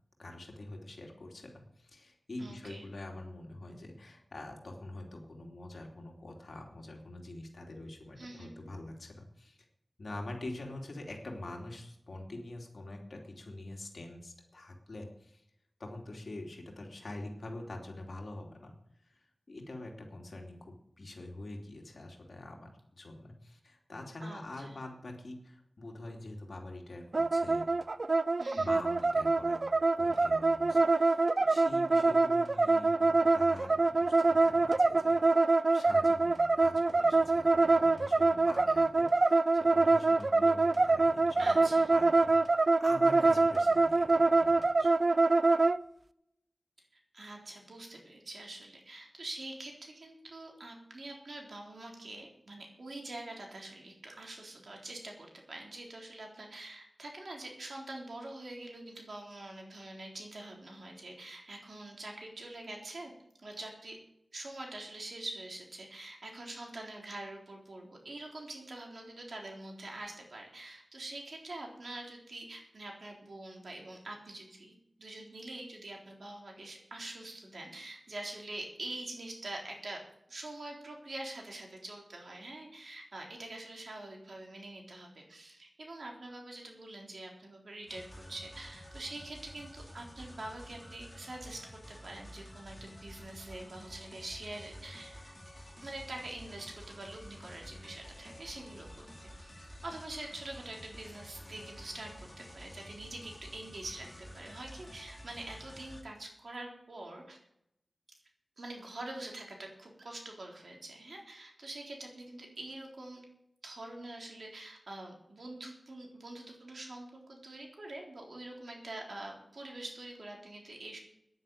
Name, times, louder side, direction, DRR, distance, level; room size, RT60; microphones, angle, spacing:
voice 1, 0.2-9.6 10.0-15.4 15.8-18.7 19.0-27.7 28.5-29.7 30.0-45.0, left 2 dB, 75° left, 1 dB, 2.8 m, -45 dB
voice 2, 2.4-2.8 8.2-8.5 24.2-24.8 28.4-28.7 41.4-41.9 47.1-63.1 63.4-64.0 64.3-80.0 80.3-95.4 95.8-107.4 108.6-113.2 113.6-121.0, right 2 dB, 75° right, 0 dB, 3.9 m, -45 dB
sound 1, 27.1-45.8, right 3 dB, 60° right, 0.5 m, -25 dB
sound 2, 87.9-106.0, equal, 10° left, 2.7 m, -50 dB
10.0 x 9.6 x 9.3 m, 0.76 s
wide cardioid pair, 65°, 0 cm